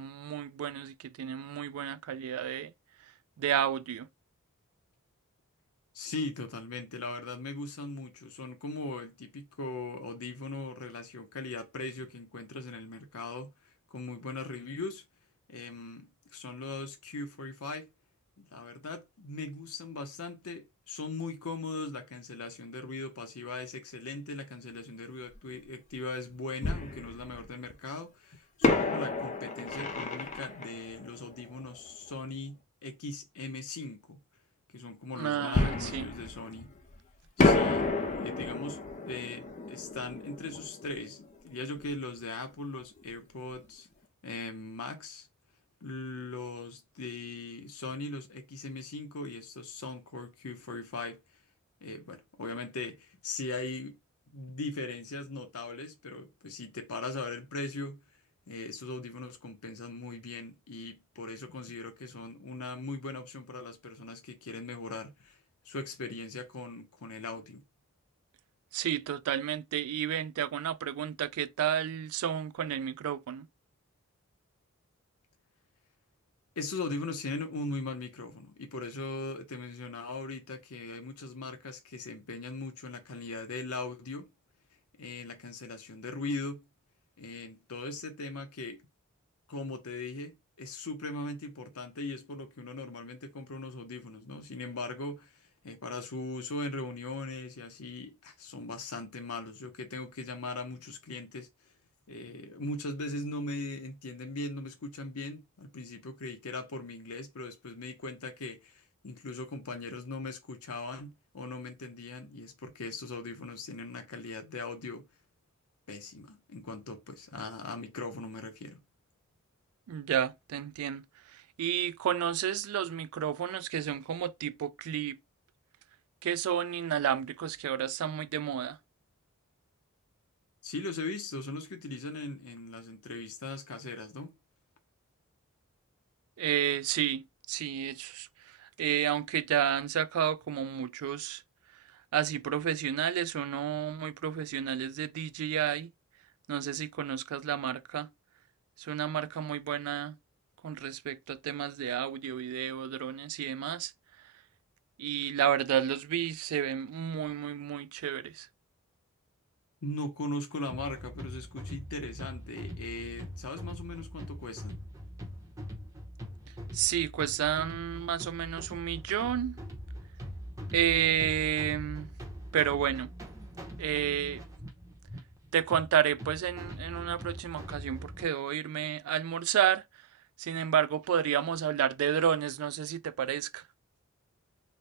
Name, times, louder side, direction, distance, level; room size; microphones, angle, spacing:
voice 1, 0.0-2.7 3.4-4.1 35.2-36.1 68.7-73.5 119.9-125.2 126.2-128.8 136.4-141.4 142.1-145.9 146.5-148.1 148.8-150.1 150.6-153.9 155.0-158.5 166.7-169.6 170.7-172.1 172.5-173.1 173.8-174.4 175.5-179.8 180.4-183.6, right 9 dB, 80° right, 0.3 m, -31 dB
voice 2, 5.9-13.5 13.9-15.0 15.5-17.9 18.4-34.2 34.7-36.7 37.4-43.9 44.2-45.3 45.8-51.2 51.8-54.0 54.3-58.0 58.5-65.4 65.7-67.6 76.6-84.3 85.0-86.7 87.2-88.8 89.5-95.3 95.6-101.5 102.1-115.1 115.9-118.8 130.6-134.4 159.8-164.8, left 3 dB, 90° left, 0.8 m, -39 dB
Fireworks, 25.3-25.4 26.6-27.7 28.6-32.1 35.5-37.0 37.4-41.9 42.2-42.3 42.8-43.0, left 3 dB, 30° left, 0.5 m, -31 dB
sound 1, 160.7-178.2, equal, 15° right, 0.8 m, -43 dB
3.3 x 2.2 x 4.0 m
head